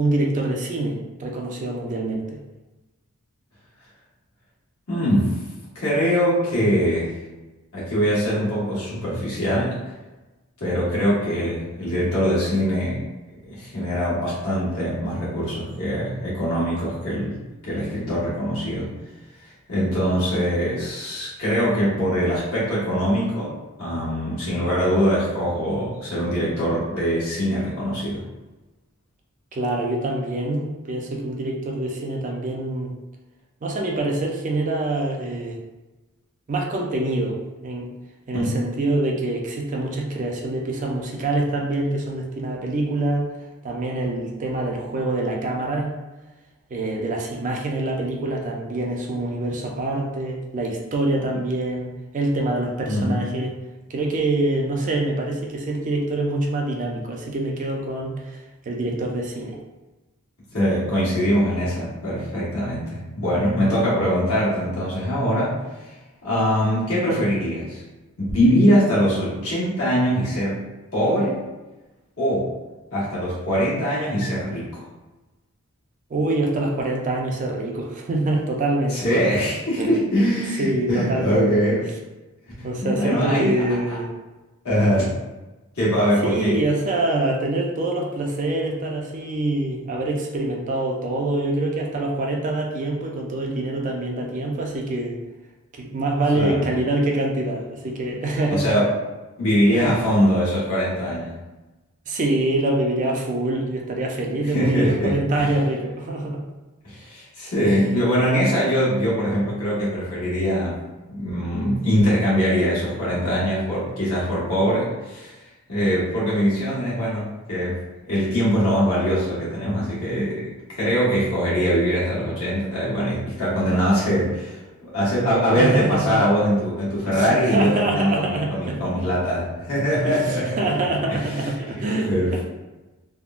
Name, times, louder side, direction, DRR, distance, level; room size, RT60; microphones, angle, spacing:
voice 1, 0.0-2.4 29.5-32.9 33.6-35.6 36.5-37.9 38.3-43.3 43.6-45.9 46.7-53.5 53.9-58.4 58.7-59.6 76.1-79.0 79.8-80.1 80.6-81.6 82.6-84.1 86.2-95.2 95.7-98.6 99.7-99.9 102.1-106.4 107.6-107.7 125.6-126.2 127.1-128.8 130.0-132.4, right 2 dB, 35° right, 0 dB, 0.4 m, -25 dB
voice 2, 4.9-5.4 5.7-7.1 7.7-9.8 10.6-13.0 13.5-17.4 17.6-18.9 19.7-23.5 23.8-28.2 38.3-38.5 52.9-53.2 60.5-65.9 66.2-67.8 68.2-70.6 70.9-71.4 72.2-72.5 72.9-74.7 78.9-81.9 82.6-83.5 83.9-84.0 84.6-85.1 85.7-86.5 96.3-96.7 98.5-98.9 99.4-101.3 104.4-105.5 106.8-110.8 111.1-115.3 115.7-117.8 118.1-130.6 131.1-131.3 131.7-132.4, equal, 75° left, -8 dB, 1.4 m, -22 dB
3.4 x 2.1 x 2.4 m, 1.1 s
head